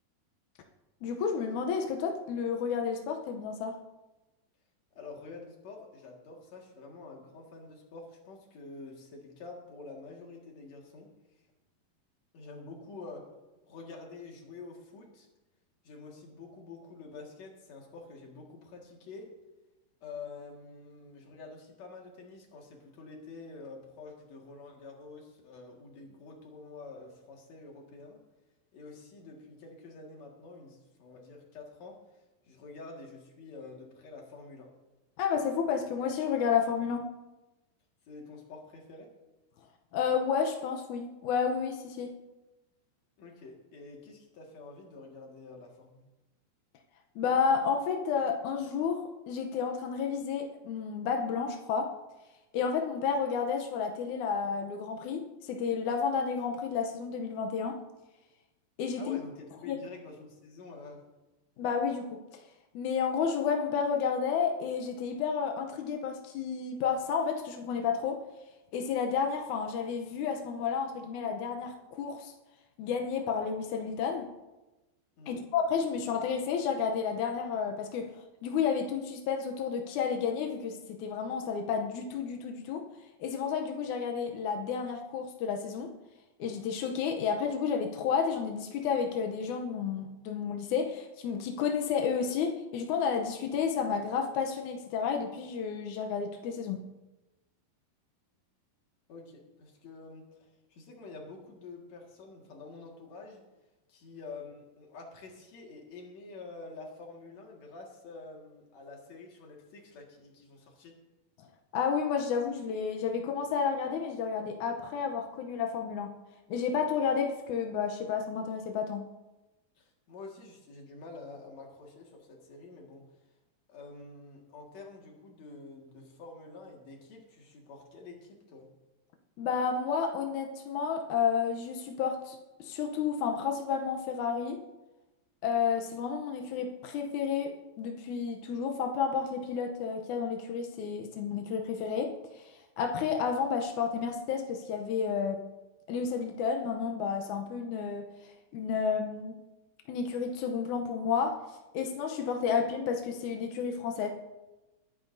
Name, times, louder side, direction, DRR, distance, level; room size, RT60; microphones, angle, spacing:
voice 1, 1.0-3.8 35.2-37.1 39.9-42.2 47.2-51.9 52.5-57.8 58.8-59.2 59.7-59.8 61.6-62.2 62.7-68.2 68.7-72.3 72.8-74.3 75.3-78.1 78.4-82.9 83.2-85.9 86.4-96.8 111.7-116.1 116.5-119.0 129.4-134.6 135.4-145.4 145.9-149.3 149.9-151.4 151.7-154.1, left 6 dB, 80° left, 3 dB, 1.8 m, -31 dB
voice 2, 4.9-11.1 12.3-13.3 13.7-15.3 15.8-19.4 20.0-28.2 28.7-34.7 38.1-39.1 43.2-46.1 59.0-61.0 75.2-75.5 99.1-103.5 103.9-111.0 119.8-123.1 123.7-128.7, left 3 dB, 50° left, 0 dB, 2.8 m, -48 dB
21.5 x 9.6 x 2.7 m, 1.1 s
omnidirectional pair, 4.6 m